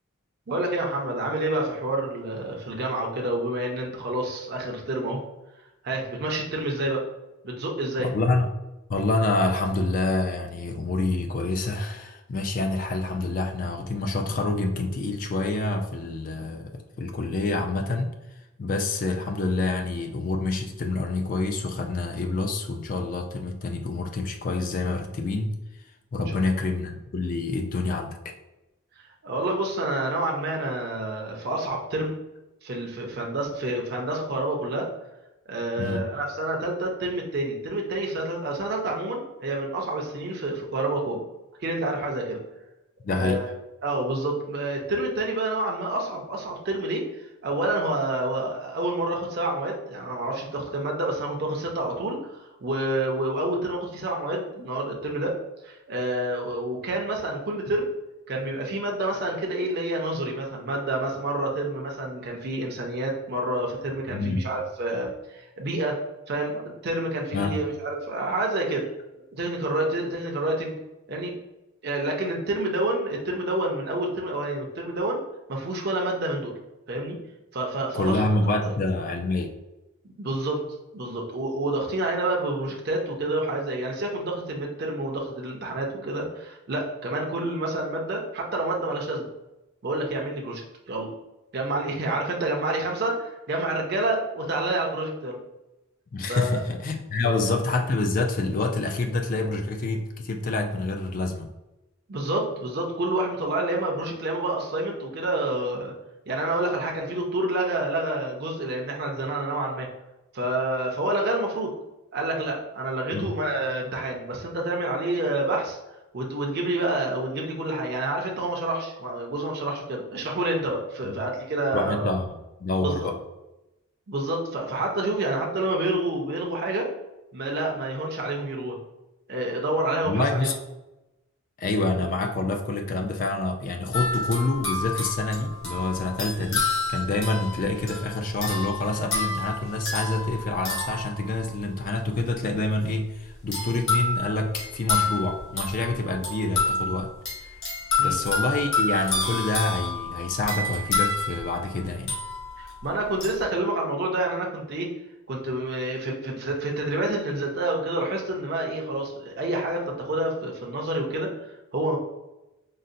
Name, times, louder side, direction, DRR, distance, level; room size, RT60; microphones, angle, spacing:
voice 1, 0.5-5.2 5.8-7.0 7.4-8.1 26.2-26.5 29.2-32.1 32.6-34.9 35.5-41.2 41.6-42.4 43.1-43.5 43.8-47.0 47.4-57.9 58.3-68.9 69.3-70.7 71.1-71.4 71.8-75.2 75.5-76.6 76.9-77.2 77.5-78.2 80.2-80.6 80.9-89.3 89.8-91.1 91.5-95.4 96.3-96.6 97.2-97.4 102.1-105.9 106.3-109.9 110.3-111.7 112.1-115.8 116.1-122.1 122.8-123.1 124.1-126.9 127.3-128.8 129.3-130.5 148.0-148.1 152.6-154.9 155.3-162.0, right 1 dB, 50° right, 0 dB, 0.5 m, -28 dB
voice 2, 8.0-8.5 8.9-16.7 17.0-18.1 18.6-25.6 26.1-28.3 35.8-36.1 43.0-43.4 64.1-64.5 67.3-67.5 77.9-79.5 96.1-101.5 113.1-113.3 121.0-121.1 121.7-123.1 130.1-130.6 131.6-147.1 148.0-152.1, left 2 dB, 40° left, 5 dB, 0.3 m, -27 dB
sound 1, 133.9-141.8 143.5-152.7 153.2-153.4, left 3 dB, 65° left, 1.3 m, -29 dB
3.9 x 2.1 x 2.5 m, 0.96 s
head